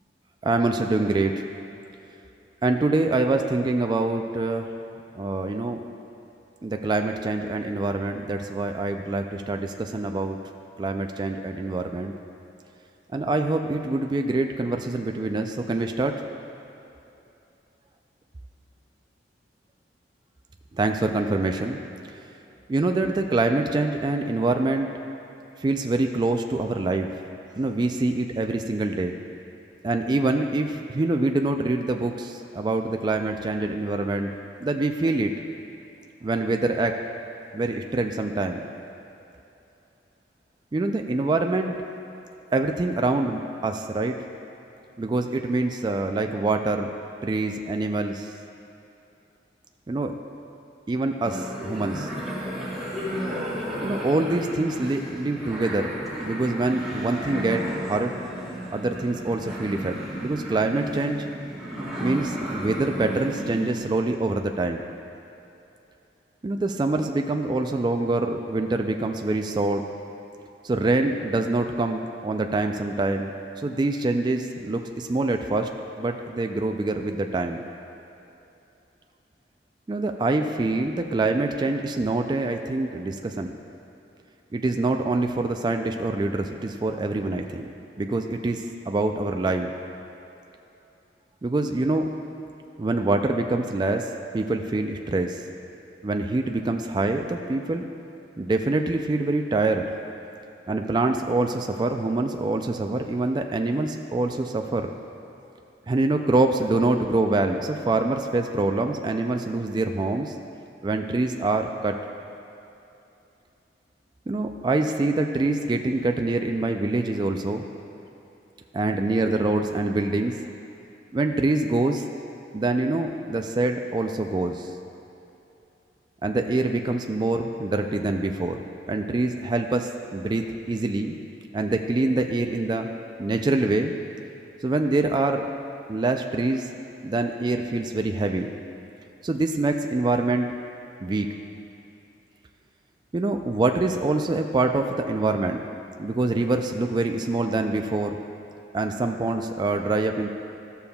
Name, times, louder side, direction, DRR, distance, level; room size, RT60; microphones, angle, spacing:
voice 1, 0.4-1.4 2.6-4.7 5.2-5.8 6.6-10.4 10.8-12.1 13.1-16.2 20.7-21.8 22.7-25.0 25.6-27.1 27.6-29.1 29.8-34.3 34.6-35.3 36.2-37.0 37.5-38.7 40.7-41.8 42.5-44.2 45.0-46.9 47.2-48.3 49.9-50.1 50.9-52.1 53.8-56.0 56.2-58.1 58.7-61.3 62.0-64.8 66.4-69.9 70.6-73.3 73.6-75.7 76.0-77.6 79.9-83.5 84.5-87.7 88.0-89.7 91.4-92.1 92.8-95.4 96.0-97.9 98.4-99.9 100.7-104.9 105.9-110.3 110.8-112.0 114.3-117.6 118.7-120.4 121.1-122.1 122.5-124.7 126.2-128.6 128.9-131.2 131.5-132.9 133.2-133.9 134.6-135.5 135.9-136.7 137.0-138.5 139.2-140.5 141.0-141.3 143.1-145.6 146.0-148.2 148.7-150.3, right 2 dB, 25° right, 5 dB, 0.3 m, -25 dB
sound 1, 51.2-63.8, equal, ahead, 1.3 m, -33 dB
13.0 x 6.9 x 2.3 m, 2.8 s
head